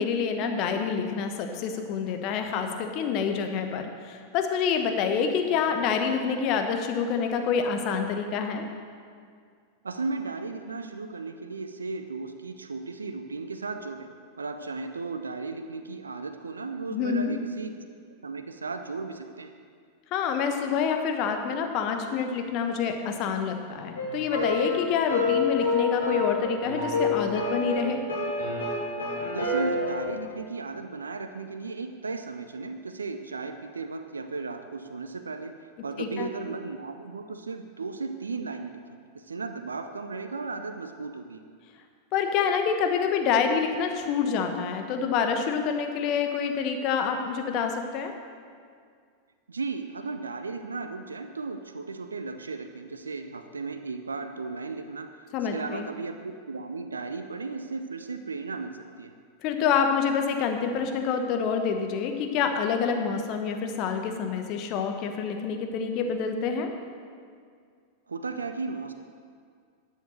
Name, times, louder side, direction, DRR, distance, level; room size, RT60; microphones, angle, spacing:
voice 1, 0.0-8.6 16.9-17.3 20.1-28.0 36.0-36.3 42.1-48.1 55.3-55.9 59.4-66.7, left 6 dB, 40° left, 5 dB, 1.2 m, -27 dB
voice 2, 9.8-14.1 14.4-17.8 18.2-19.5 29.3-41.5 49.5-59.1 68.1-68.9, right 4 dB, 75° right, 8 dB, 0.6 m, -35 dB
sound 1, 24.0-30.1, left 3 dB, 75° left, 2.8 m, -27 dB
11.5 x 7.2 x 6.6 m, 2.2 s
figure-of-eight pair, 90°, 0 cm